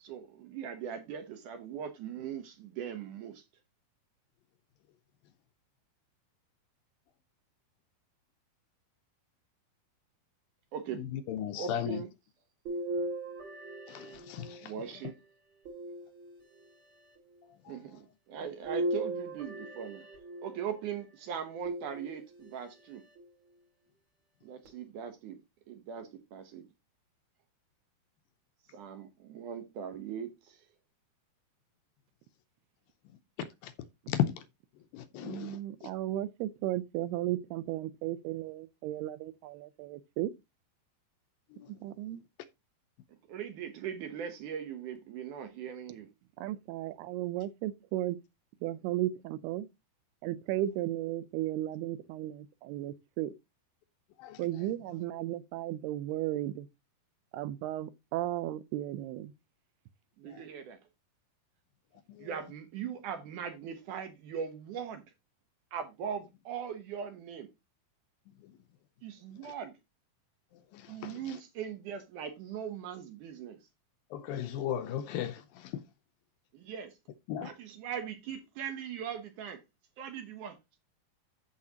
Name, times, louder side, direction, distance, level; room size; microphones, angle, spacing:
voice 1, 0.0-3.4 10.7-11.1 11.6-12.1 14.6-15.2 17.7-20.1 20.4-23.0 24.4-25.4 25.7-26.6 28.7-30.7 43.3-46.1 60.2-60.8 62.2-65.0 65.7-67.5 69.0-69.8 70.9-73.6 76.5-77.0 77.4-79.6 80.0-80.8, right 8 dB, 70° right, 2.1 m, -40 dB
voice 2, 11.0-12.0 13.9-14.7 17.7-17.8 33.4-33.7 34.1-34.5 34.9-35.9 41.5-41.7 54.2-54.4 60.3-60.4 62.1-62.5 68.3-68.5 69.4-69.5 70.7-71.4 74.1-75.8 77.3-77.5, left 10 dB, 80° left, 2.2 m, -36 dB
sound 1, 12.6-14.9 15.6-16.7 18.6-20.7 21.6-22.5 23.2-23.3 24.6-24.7, right 1 dB, 45° right, 3.3 m, -38 dB
voice 3, 35.2-40.3 41.7-42.2 46.4-48.2 48.6-49.7 50.2-53.3 54.4-56.7 57.3-59.3, right 14 dB, 90° right, 2.7 m, -35 dB
14.0 x 4.8 x 2.9 m
omnidirectional pair, 4.5 m